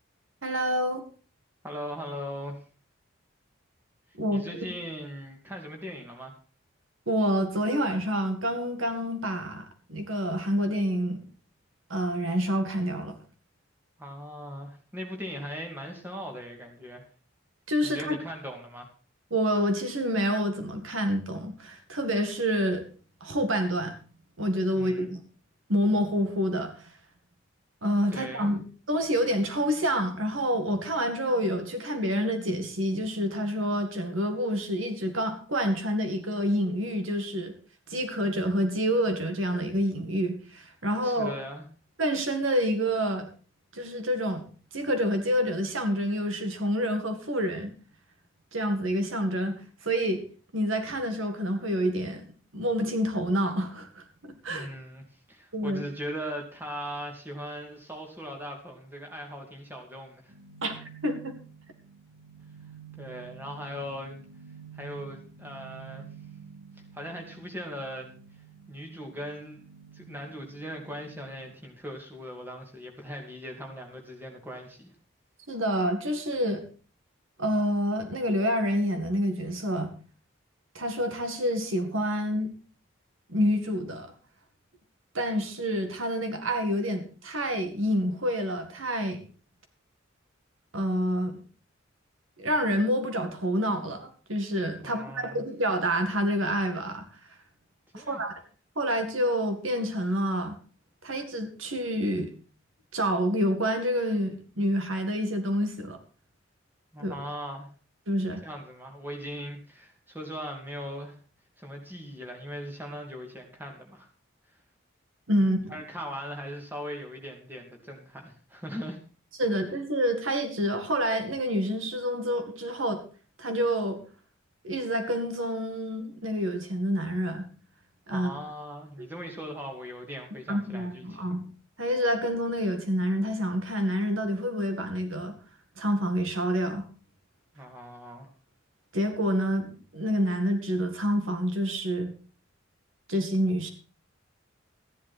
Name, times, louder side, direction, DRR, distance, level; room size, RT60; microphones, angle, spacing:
voice 1, 0.4-1.0 4.2-4.7 7.1-11.2 11.9-13.2 17.7-18.2 19.3-22.9 23.2-23.9 24.4-25.2 25.7-26.7 27.8-37.5 37.9-41.4 42.0-43.3 43.7-44.5 44.7-47.7 48.5-49.6 49.8-50.2 50.5-52.3 52.5-54.7 55.5-55.8 60.6-60.7 61.0-61.4 75.5-76.6 77.4-79.9 80.7-82.5 83.3-84.1 85.1-89.2 90.7-91.4 92.4-97.1 97.9-98.3 98.8-100.6 101.0-102.3 102.9-106.0 107.0-107.1 108.1-108.4 115.3-115.6 119.4-123.0 123.4-124.0 124.6-127.5 128.1-128.3 130.5-131.5 131.8-135.3 135.8-136.8 138.9-142.1 143.1-143.7, equal, 80° right, 7 dB, 2.1 m, -28 dB
voice 2, 1.6-2.6 4.3-6.3 14.0-17.0 17.8-18.9 24.7-25.1 28.1-28.5 41.0-41.7 54.5-60.3 63.0-64.2 64.7-66.1 66.9-68.2 68.7-69.6 69.9-74.9 94.8-95.4 97.9-98.2 106.9-107.7 108.4-111.2 111.6-114.1 115.4-119.0 128.1-131.3 137.5-138.3, equal, 10° right, 2 dB, 2.5 m, -39 dB
sound 1, 60.3-71.6, right 7 dB, 60° right, 3.6 m, -50 dB
14.0 x 11.0 x 4.3 m, 0.38 s
head